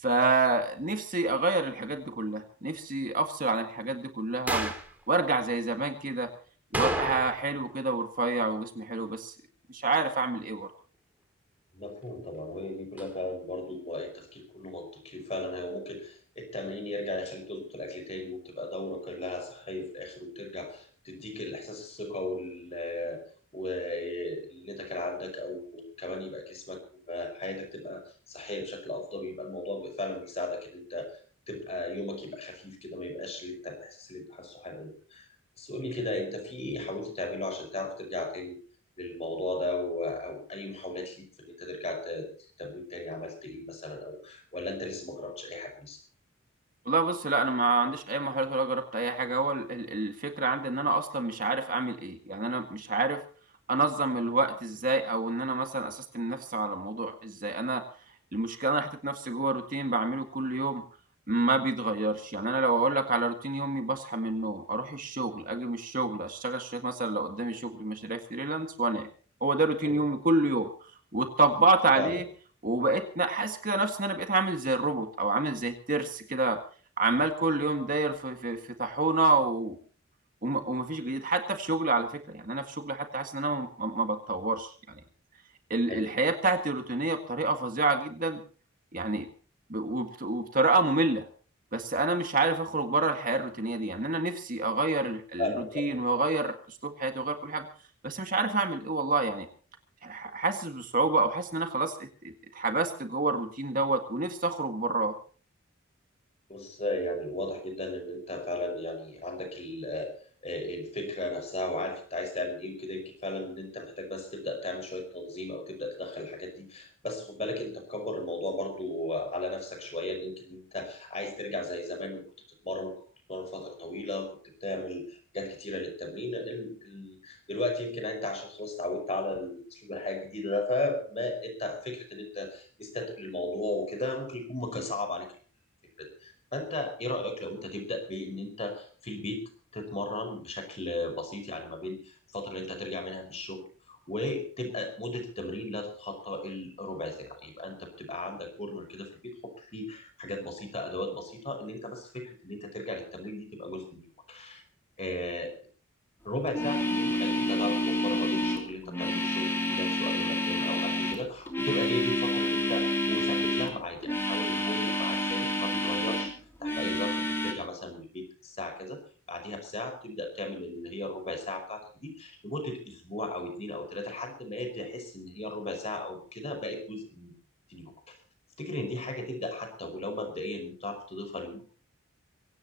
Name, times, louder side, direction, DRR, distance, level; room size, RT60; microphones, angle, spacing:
voice 1, 0.0-4.7 5.1-6.3 6.7-9.3 9.7-10.7 46.9-53.2 53.7-57.8 58.3-60.8 61.3-69.1 69.4-72.2 72.6-76.6 77.0-79.8 80.4-85.0 85.7-88.4 88.9-89.3 89.7-91.3 91.7-97.7 98.0-99.5 100.0-105.1, right 3 dB, 40° right, 6 dB, 1.8 m, -28 dB
gunshot indoors, 4.5-4.9 6.7-7.6 7.9-8.0 13.0-13.1, right 1 dB, 5° right, 2.0 m, -31 dB
voice 2, 11.7-26.8 27.1-31.2 31.5-35.3 35.6-38.6 39.0-46.0 69.8-70.0 71.9-72.2 85.9-86.1 95.4-96.0 106.5-110.2 110.4-122.2 122.6-123.0 123.3-135.3 136.0-154.6 155.0-155.5 156.2-166.3 166.6-169.0 169.3-177.3 177.7-178.1 178.6-181.6, left 2 dB, 30° left, 6 dB, 5.4 m, -36 dB
sound 1, 156.5-163.7 164.0-166.3 166.6-167.5, left 1 dB, 10° left, 3.0 m, -29 dB
23.5 x 17.5 x 3.0 m, 0.40 s
head